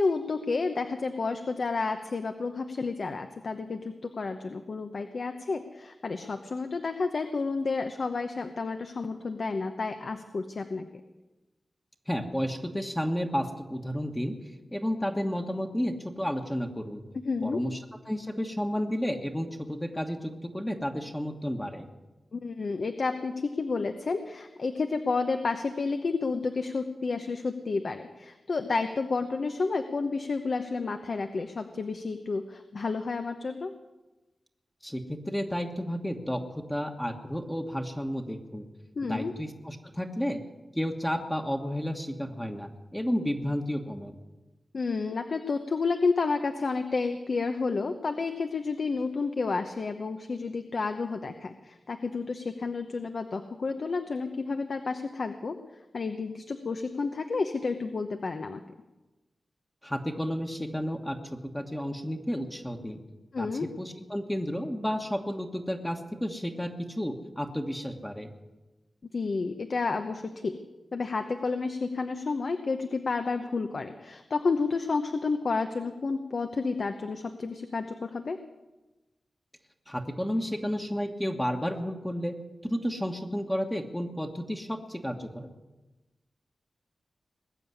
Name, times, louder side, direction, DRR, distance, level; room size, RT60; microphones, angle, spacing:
voice 1, 0.0-10.9 17.3-17.6 22.3-33.7 39.0-39.3 44.7-55.6 55.9-58.6 63.3-63.7 69.1-70.5 70.9-78.4, left 4 dB, 60° left, 7 dB, 0.9 m, -30 dB
voice 2, 12.1-14.3 14.7-17.0 17.4-21.9 34.8-38.7 39.1-40.4 40.7-44.1 59.8-63.0 63.4-68.3 79.9-82.3 82.6-85.5, equal, 5° left, 3 dB, 1.3 m, -32 dB
21.0 x 7.2 x 9.6 m, 1.1 s
wide cardioid pair, 95°, 0 cm